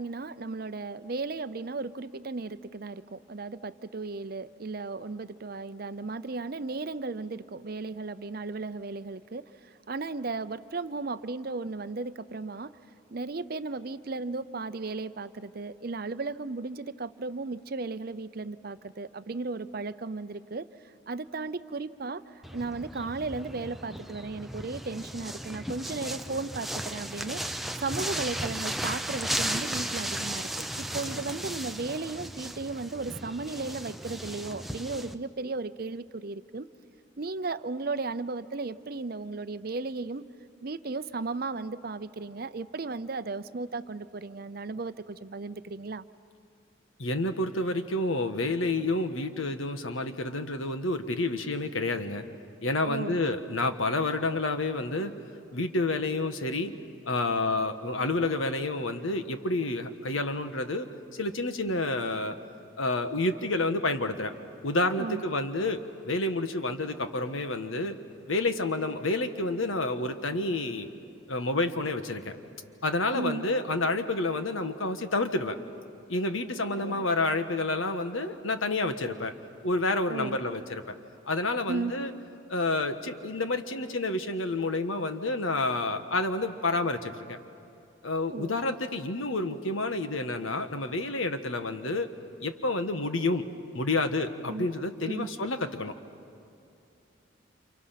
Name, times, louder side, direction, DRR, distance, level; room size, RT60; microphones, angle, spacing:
voice 1, 0.0-9.4 9.9-12.7 13.1-20.7 21.1-22.2 22.5-27.4 27.8-30.5 30.8-36.7 37.2-40.2 40.6-46.0 52.9-53.2 65.0-65.2 73.1-73.4 76.4-77.1 80.1-80.4 81.7-81.9 88.3-88.6 94.5-94.7 95.1-95.3, right 3 dB, 45° right, 13 dB, 0.6 m, -35 dB
sound 1, 22.4-35.1, right 1 dB, ahead, 0.6 m, -35 dB
voice 2, 47.0-52.2 52.6-55.1 55.5-56.7 57.1-60.9 61.2-62.3 62.8-64.3 64.6-65.8 66.0-67.9 68.3-70.9 71.3-72.3 72.8-75.6 76.1-79.3 79.6-80.8 81.3-82.1 82.5-87.4 88.0-92.1 92.4-93.4 93.7-95.9, left 2 dB, 80° left, 8 dB, 1.4 m, -29 dB
30.0 x 28.0 x 5.9 m, 2.6 s
head